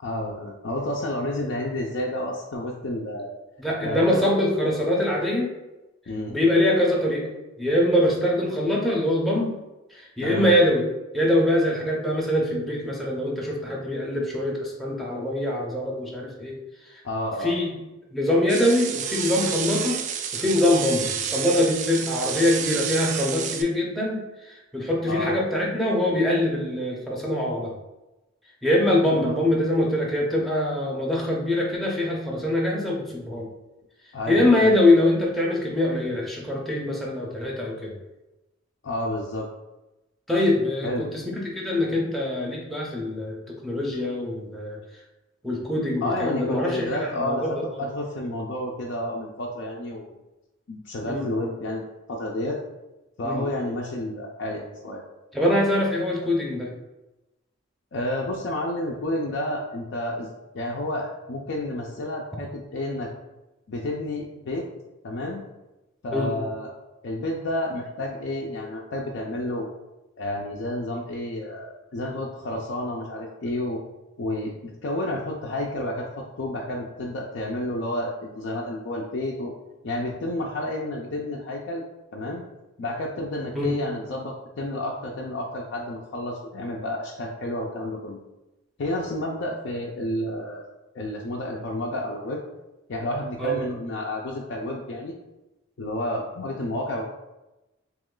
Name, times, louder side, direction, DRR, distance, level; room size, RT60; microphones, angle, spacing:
voice 1, 0.0-3.3 3.8-4.2 6.1-6.4 10.2-10.5 17.0-17.5 25.1-25.4 29.1-29.4 34.1-34.7 38.8-39.5 40.8-41.1 46.0-50.1 50.7-51.8 52.1-52.6 53.2-55.0 57.9-60.3 60.5-63.1 63.7-64.7 65.0-65.4 66.0-66.7 67.0-69.7 70.2-73.8 74.2-79.5 79.8-81.8 82.1-82.4 82.8-88.2 88.8-90.6 90.9-92.4 92.9-95.2 95.8-97.0, left 1 dB, 60° left, -2 dB, 0.5 m, -30 dB
voice 2, 3.6-5.5 6.3-7.3 7.6-9.6 9.9-10.9 11.1-16.6 16.9-17.0 17.4-17.7 18.1-20.0 20.3-24.2 24.5-27.7 28.6-33.5 34.3-37.9 40.3-44.8 45.4-47.6 51.1-51.3 53.2-53.5 55.3-56.7 66.1-66.3 83.5-83.7 93.4-93.6, left 1 dB, ahead, -4 dB, 0.6 m, -23 dB
sound 1, 18.5-23.6, right 8 dB, 40° right, 0.3 m, -30 dB
3.1 x 3.0 x 3.7 m, 1.0 s
head